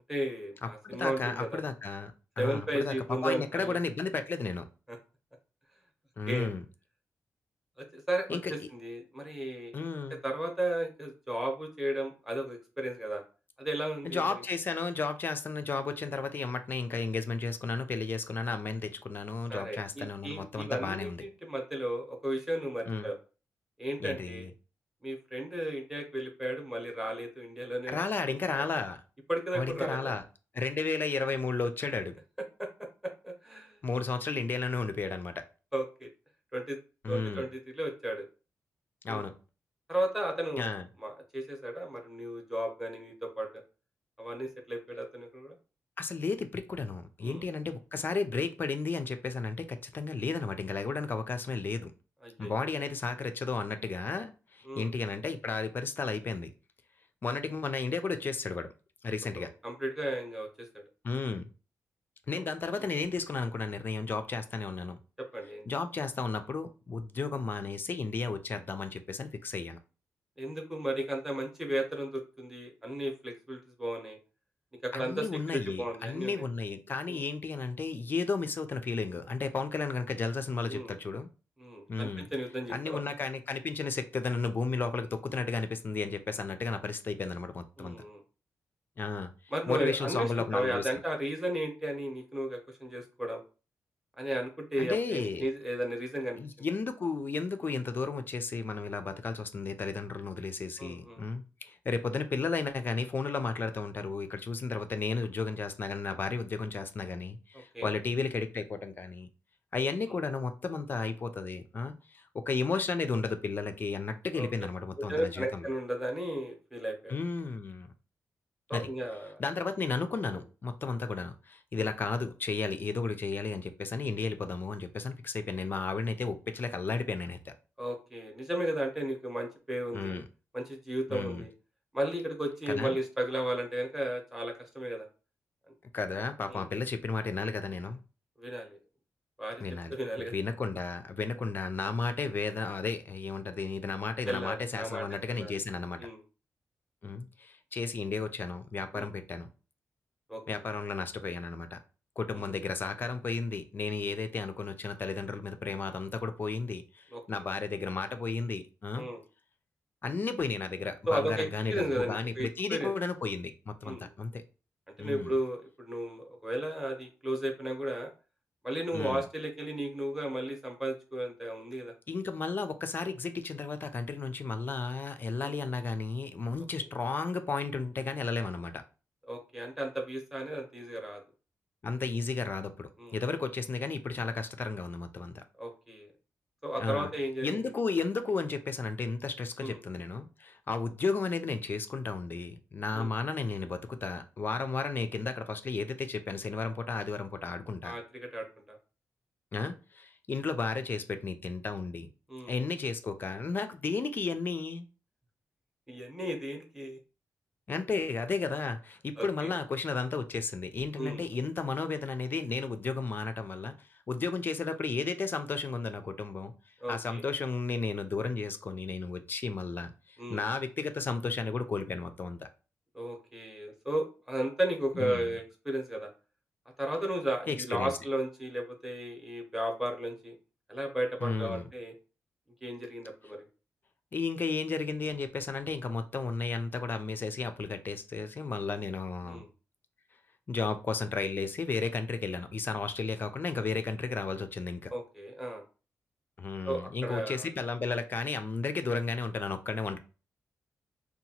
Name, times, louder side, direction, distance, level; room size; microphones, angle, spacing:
voice 1, 0.1-1.6 2.4-3.8 6.3-6.5 7.8-9.7 10.2-13.2 13.6-14.4 19.5-23.2 23.8-24.5 25.0-28.0 29.3-30.2 32.6-32.7 33.2-33.8 35.7-36.1 36.5-36.8 37.1-38.2 39.1-39.3 39.9-40.7 41.0-43.5 44.2-45.5 47.2-47.4 52.2-52.5 54.7-54.9 59.4-60.7 62.3-62.4 62.8-62.9 65.3-65.7 70.4-74.2 74.8-76.5 77.1-77.2 80.7-80.9 81.6-83.0 87.8-88.2 89.5-93.4 94.2-96.7 100.8-101.2 107.7-107.9 110.1-110.2 114.4-114.5 115.1-117.1 118.7-119.4 120.3-120.4 121.8-121.9 127.8-130.2 130.5-131.5 131.9-135.1 136.5-136.7 138.4-138.8 139.4-139.6 139.9-140.3 144.3-145.5 146.0-146.2 148.9-149.1 150.3-150.4 152.3-152.5 157.1-157.4 158.9-159.2 161.1-162.9 163.8-164.1 165.0-168.1 168.6-171.9 175.4-175.5 179.3-181.2 183.0-183.1 185.6-186.1 186.6-187.7 189.6-189.8 192.9-193.1 197.8-198.8 202.3-202.5 205.9-207.0 209.2-209.5 211.0-211.2 216.8-217.2 220.2-220.4 222.9-226.1 226.8-230.3 230.7-231.9 232.6-233.5 239.2-239.5 244.9-245.6 246.6-247.5, right 1 dB, 5° right, 0.7 m, -34 dB
voice 2, 0.6-4.7 6.2-6.6 8.3-8.6 9.7-10.2 14.0-21.2 22.9-23.1 24.0-24.5 27.9-29.0 29.5-30.2 30.5-32.2 33.8-35.5 37.0-37.5 39.0-39.4 40.6-40.8 46.0-51.9 52.4-56.5 57.2-58.7 59.0-59.5 61.0-61.5 62.3-65.0 65.7-69.8 74.9-81.3 81.9-82.3 82.7-88.0 89.0-89.3 89.7-90.9 94.8-95.5 96.4-109.3 109.7-115.7 117.1-117.9 118.7-118.9 119.4-127.5 129.9-130.3 131.1-131.4 132.7-133.0 135.9-138.0 139.6-140.0 140.3-146.0 147.0-149.5 150.5-151.8 152.2-159.1 160.0-164.4 165.0-165.3 168.9-169.2 172.1-178.8 181.8-185.4 186.8-187.1 187.4-197.9 199.5-202.1 202.5-204.9 207.7-216.5 216.9-222.5 224.9-225.4 227.5-227.9 231.2-231.7 234.1-239.4 240.5-244.9 246.4-250.0, left 4 dB, 40° left, 0.3 m, -34 dB
2.7 x 2.2 x 2.8 m
wide cardioid pair, 130°, 5 cm